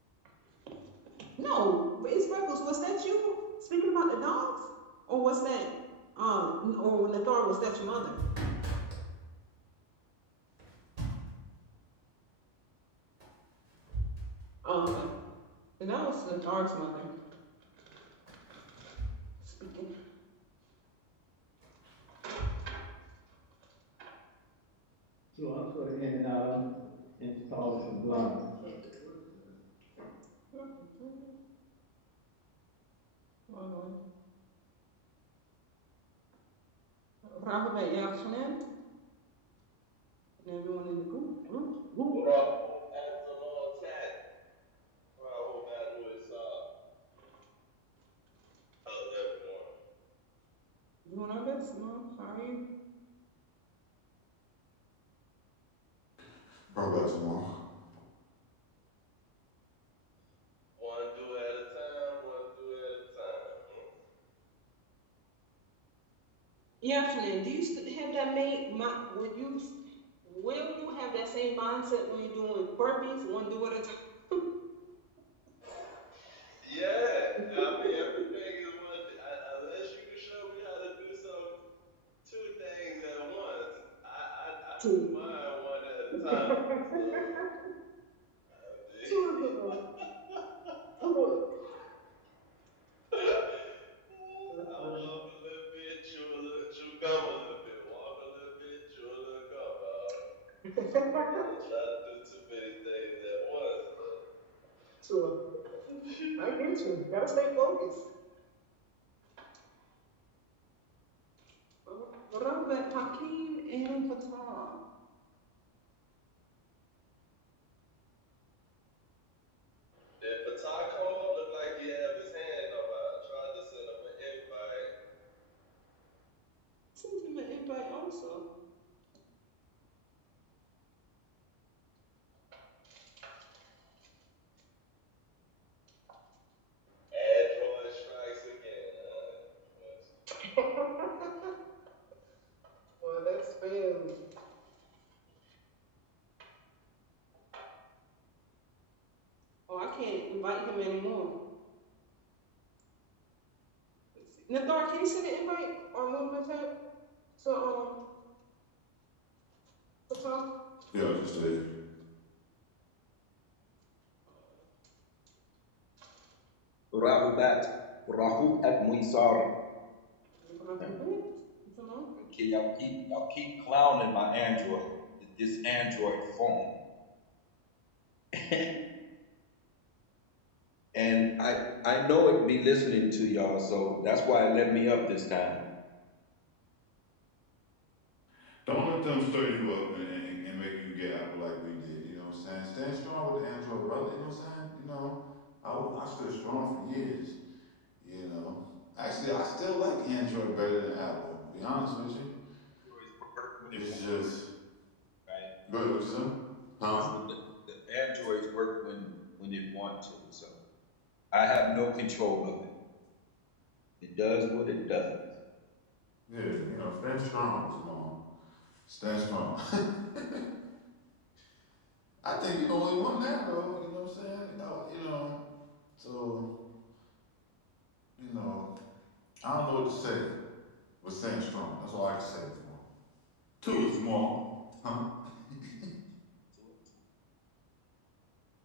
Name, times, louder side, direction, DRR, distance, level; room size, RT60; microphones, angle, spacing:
voice 1, 1.1-3.4 3.7-4.5 5.1-5.7 6.2-8.2 14.6-15.1 15.8-17.1 17.9-18.0 18.5-18.9 19.7-20.0 22.1-22.8 24.0-24.1 30.5-31.4 33.5-34.0 37.2-38.5 40.4-41.7 41.9-42.1 51.1-52.6 66.8-69.7 70.3-74.0 74.3-74.4 77.8-77.9 84.8-85.1 86.1-86.2 86.7-87.5 89.1-89.8 91.0-91.4 94.5-95.1 100.8-101.5 105.0-105.3 106.4-107.9 109.4-109.5 111.9-114.8 127.0-128.4 132.9-133.3 140.3-141.5 143.0-144.2 147.5-147.7 149.7-151.3 154.2-154.3 154.5-156.7 157.4-157.9 160.2-160.4 170.4-171.2 171.8-172.1, right 4 dB, 85° right, 2 dB, 1.0 m, -33 dB
sound 1, 7.6-9.0 10.6-11.4 13.2-13.3 13.7-14.5 14.8-15.2 18.3-19.4 19.6-19.7 21.6-22.6, right 1 dB, 40° right, 1.2 m, -38 dB
voice 2, 25.3-29.5 30.0-30.1, equal, 20° left, -9 dB, 0.9 m, -36 dB
voice 3, 42.1-44.1 45.2-46.6 48.9-49.8 60.8-63.9 75.6-81.5 82.3-83.7 84.0-84.8 85.1-86.6 87.0-87.4 88.5-89.2 89.7-90.7 91.0-91.1 91.7-92.0 92.4-92.5 93.1-100.2 101.4-104.3 104.8-105.0 105.9-106.6 119.9-124.9 136.9-140.0, equal, 55° right, -5 dB, 0.4 m, -37 dB
voice 4, 56.2-57.6 160.9-161.7 188.4-195.1 195.6-197.3 198.0-198.6 198.9-202.3 203.7-204.4 205.7-206.3 206.8-207.1 216.3-218.1 218.9-219.8 220.1-220.5 222.2-225.4 226.0-226.5 228.2-228.7 229.4-230.3 231.0-232.8 233.6-234.3 234.8-235.3 235.6-235.9, left 2 dB, 85° left, -3 dB, 1.3 m, -34 dB
voice 5, 166.9-167.7 168.1-169.5 170.8-170.9 172.4-174.9 175.4-176.7 178.3-178.7 180.9-185.6 202.9-203.1 203.4-203.8 205.3-205.5 207.9-209.1 209.4-210.5 211.3-212.5 214.0-215.2 233.7-233.8 234.1-234.3 236.6-236.7, left 5 dB, 60° left, 2 dB, 0.4 m, -29 dB
3.2 x 2.8 x 3.5 m, 1.2 s
omnidirectional pair, 1.3 m